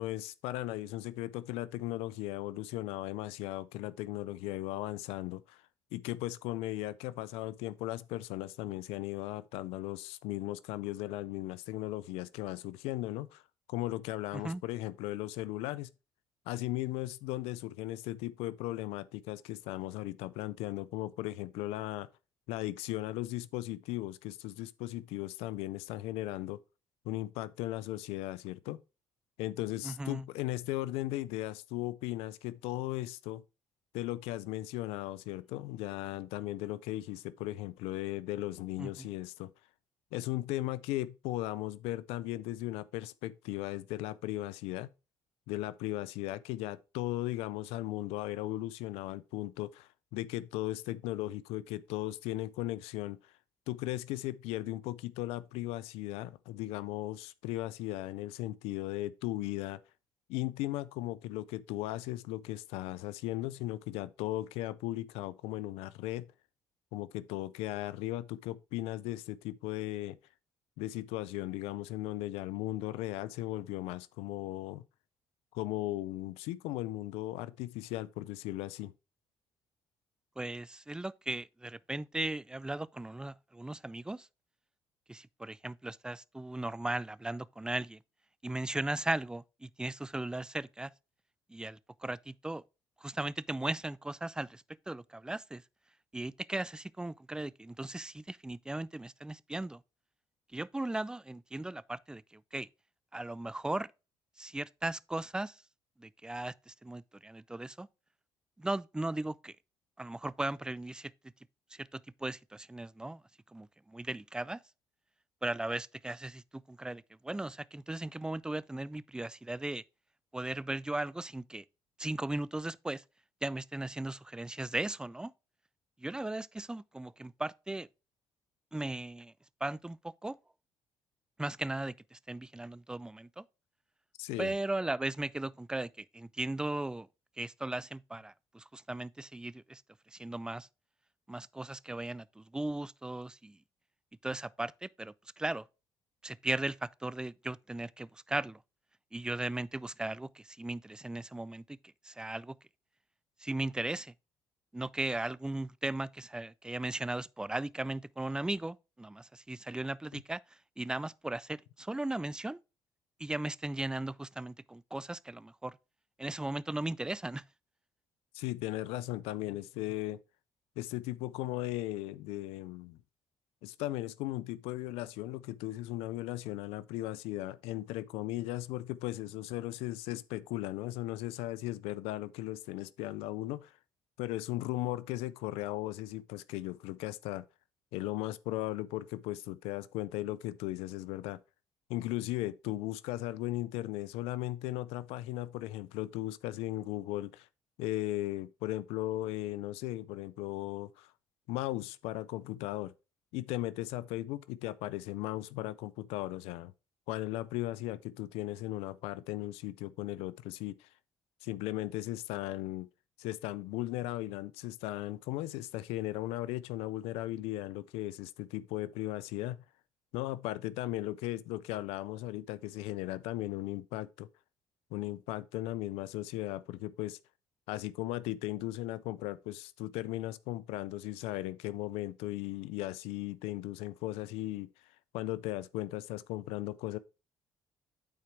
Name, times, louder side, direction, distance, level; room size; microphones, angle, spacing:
voice 1, 0.0-5.6 5.9-13.4 13.7-15.9 16.5-22.1 22.5-26.6 27.0-28.8 29.4-33.4 33.9-39.5 40.1-44.9 45.5-53.2 53.7-59.8 60.3-66.3 66.9-70.2 70.8-74.8 75.5-78.9 134.2-134.5 168.3-170.2 170.8-173.0 173.6-183.7 184.2-187.4 187.9-191.4 191.9-197.5 197.8-201.1 201.5-202.9 203.3-206.7 207.1-210.9 211.4-212.9 213.2-219.6 220.1-224.3 224.9-227.2 227.7-234.7 235.1-237.0, left 16 dB, 90° left, 0.4 m, -37 dB
voice 2, 29.8-30.2 38.8-39.1 80.4-84.3 85.1-88.0 88.4-90.9 91.5-92.6 93.0-95.6 96.1-99.8 100.5-102.7 103.1-103.9 104.4-105.6 106.0-107.9 108.6-109.6 110.0-111.1 111.7-113.2 113.5-114.6 115.4-119.8 120.3-121.6 122.0-123.0 123.4-125.3 126.0-127.9 128.7-129.3 129.6-130.4 131.4-133.4 134.4-137.1 137.4-139.8 140.1-140.7 141.3-143.6 144.2-145.7 146.2-148.6 149.1-151.8 152.0-152.6 153.4-154.1 154.7-160.4 160.8-162.6 163.2-165.8 166.2-167.4, right 2 dB, 10° right, 0.3 m, -37 dB
8.9 x 4.4 x 3.5 m
supercardioid pair, 70°, 10 cm